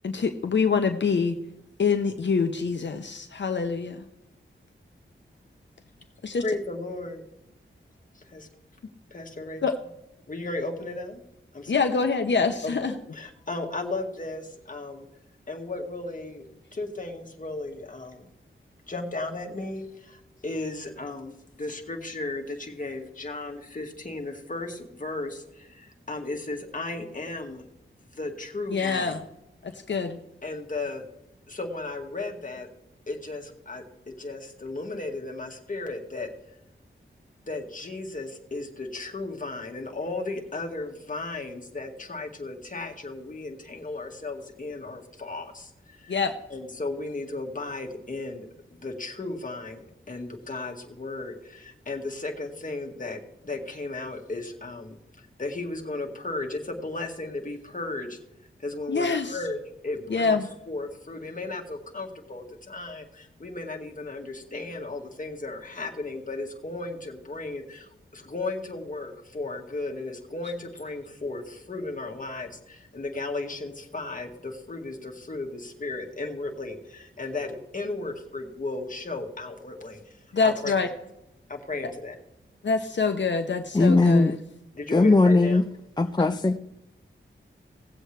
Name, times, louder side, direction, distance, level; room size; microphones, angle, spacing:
voice 1, 0.0-1.4 1.8-4.0 6.2-6.4 9.6-9.7 11.7-13.0 28.7-29.2 29.6-30.2 46.1-46.3 58.9-59.4 60.1-60.5 80.3-80.9 82.6-84.4, left 5 dB, 60° left, 0.8 m, -25 dB
voice 2, 6.4-7.2 8.1-8.5 9.1-9.6 10.3-11.2 11.5-11.7 12.6-12.7 13.1-15.1 15.5-16.5 16.7-18.3 18.9-27.6 28.1-29.2 30.4-31.1 31.5-32.7 33.1-36.3 37.5-46.2 46.5-58.2 58.6-80.8 81.5-82.2 84.7-85.6, left 2 dB, 40° left, 1.9 m, -35 dB
voice 3, 83.7-84.3 84.9-85.7 86.0-86.6, left 3 dB, 20° left, 0.5 m, -19 dB
18.5 x 7.8 x 3.3 m
wide cardioid pair, 90°, 21 cm